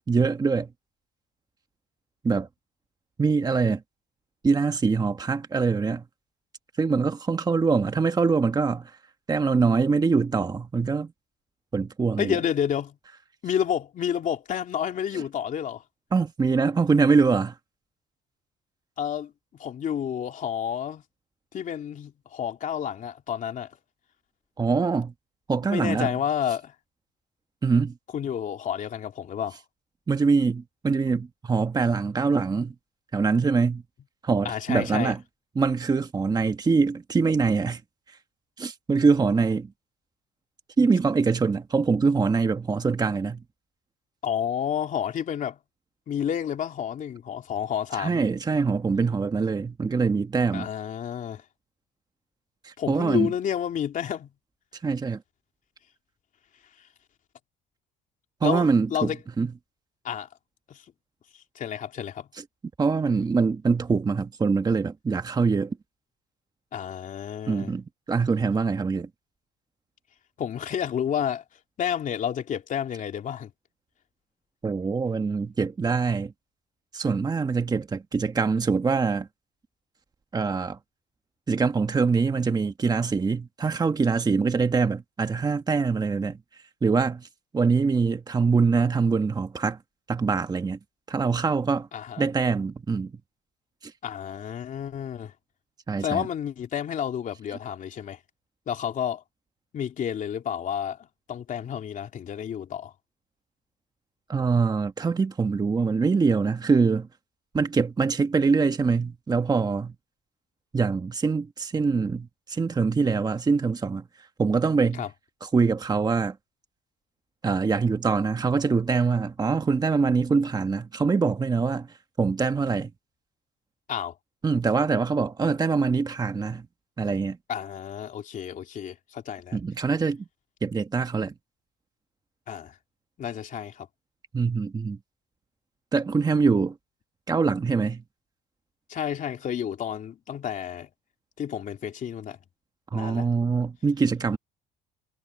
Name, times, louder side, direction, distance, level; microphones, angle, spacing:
voice 1, 0.1-0.7 2.2-2.5 3.2-3.8 4.4-6.0 6.8-8.9 9.3-11.1 11.7-12.4 15.1-15.2 16.1-17.5 24.6-25.1 25.5-26.1 27.6-27.9 30.1-32.7 33.1-33.8 34.2-35.2 35.5-37.8 38.6-39.7 40.8-43.4 47.9-50.7 52.6-53.3 54.8-55.2 58.4-59.1 59.4-59.5 62.8-65.8 67.5-69.1 74.6-76.3 76.9-79.3 80.3-80.8 81.5-86.4 86.8-87.3 87.5-89.8 90.1-90.8 91.1-91.9 92.2-93.1 93.8-93.9 95.9-96.3 104.3-107.1 107.5-109.9 110.7-114.0 114.4-115.0 115.4-116.4 117.4-122.9 124.4-126.7 127.0-127.4 129.5-130.3 130.6-131.3 134.3-135.0 135.9-136.7 137.3-138.0 142.9-144.4, right 4 dB, 25° right, 1.4 m, -24 dB
voice 2, 12.2-13.0 13.4-15.8 19.0-19.3 19.6-21.0 21.5-23.8 25.6-26.7 28.1-29.6 34.4-35.1 40.8-40.9 44.2-45.6 46.1-48.2 50.5-51.4 52.8-54.3 58.4-59.2 60.0-60.3 60.7-60.8 61.5-62.3 66.7-67.7 70.4-71.4 71.8-73.5 91.9-92.3 94.0-95.3 96.0-98.2 98.7-99.2 99.7-102.9 114.9-115.1 123.9-124.1 127.5-129.6 132.5-132.8 133.2-133.9 138.9-140.9 141.4-142.4 142.9-143.3, left 9 dB, 50° left, 3.2 m, -30 dB
cardioid pair, 110°, 17 cm